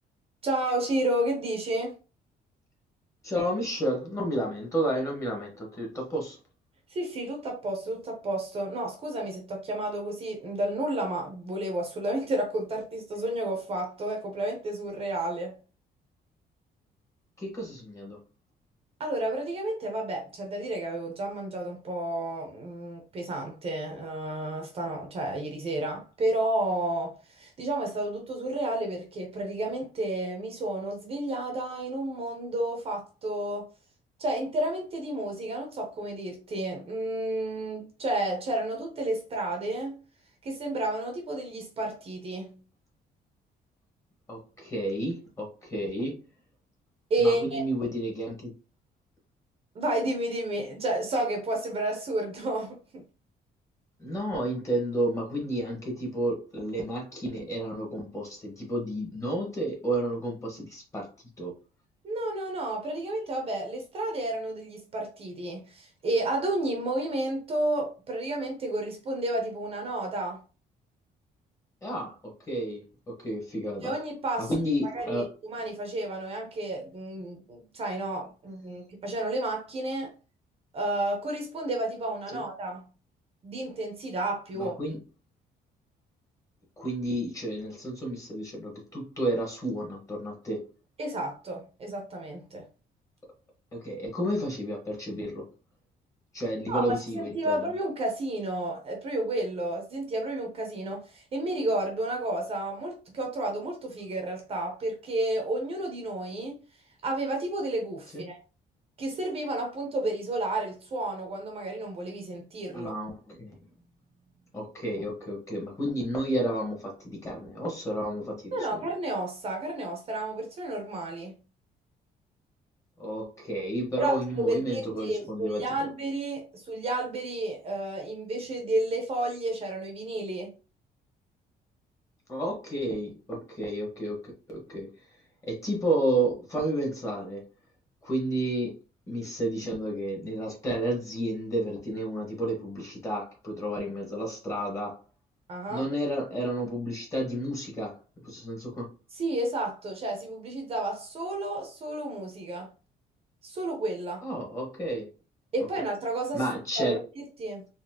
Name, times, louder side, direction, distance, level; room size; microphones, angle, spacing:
voice 1, 0.4-1.9 6.9-15.5 19.0-33.7 34.2-40.0 40.4-42.6 47.1-47.6 49.7-53.0 62.0-70.4 73.8-74.5 74.8-80.1 80.7-82.9 83.4-84.7 91.0-92.7 96.7-106.6 107.0-108.4 109.0-112.9 118.5-121.4 124.0-130.5 145.5-145.9 149.1-152.7 153.4-154.2 155.5-156.5 156.8-157.7, right 1 dB, 35° right, 0.8 m, -31 dB
voice 2, 3.2-6.4 17.4-18.2 44.3-46.2 47.2-48.5 54.0-61.1 61.4-61.5 71.8-73.9 74.5-75.3 82.3-82.4 84.5-85.0 86.8-90.7 93.7-95.5 96.3-97.6 108.1-108.2 112.7-113.6 114.5-118.8 123.0-125.9 132.3-134.9 135.4-137.4 138.0-138.7 139.1-145.0 145.7-148.0 148.2-148.9 154.2-155.1 156.3-157.0, right 1 dB, 20° left, 1.4 m, -31 dB
4.1 x 2.8 x 2.9 m
cardioid pair, 175°, 17 cm